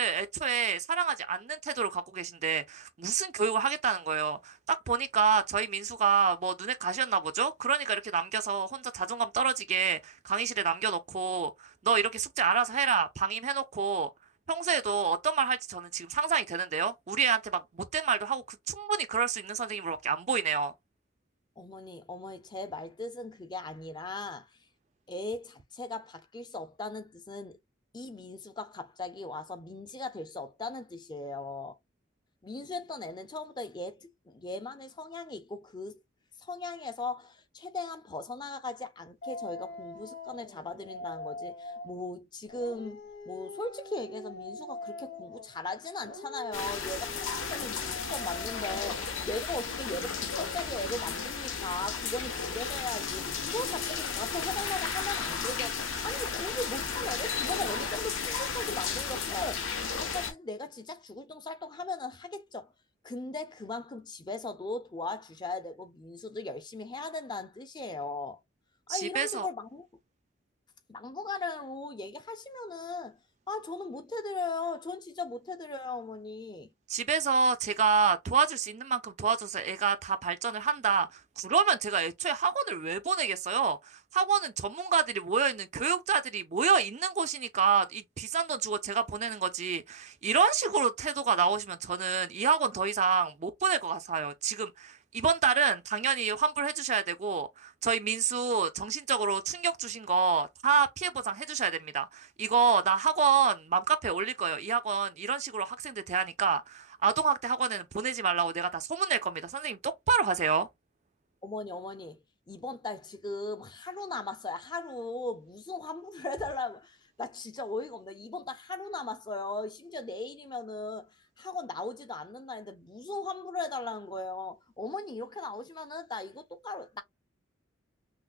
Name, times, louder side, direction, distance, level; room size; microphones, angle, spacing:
voice 1, 0.0-11.5 11.8-14.1 14.5-17.6 17.9-20.7 68.9-69.5 76.9-110.7, right 6 dB, 35° right, 0.4 m, -28 dB
voice 2, 21.6-24.5 25.1-27.6 27.9-31.8 32.4-36.0 36.4-43.0 43.3-59.6 59.9-62.7 63.0-68.4 68.9-69.9 70.9-73.2 73.5-76.7 111.4-112.2 112.5-127.0, left 3 dB, 20° left, 0.5 m, -38 dB
Dog, 39.2-42.0 42.5-45.6 46.0-49.5, left 2 dB, 60° left, 1.7 m, -43 dB
sound 1, 46.5-60.3, left 5 dB, 80° left, 1.1 m, -34 dB
5.8 x 2.0 x 2.3 m
head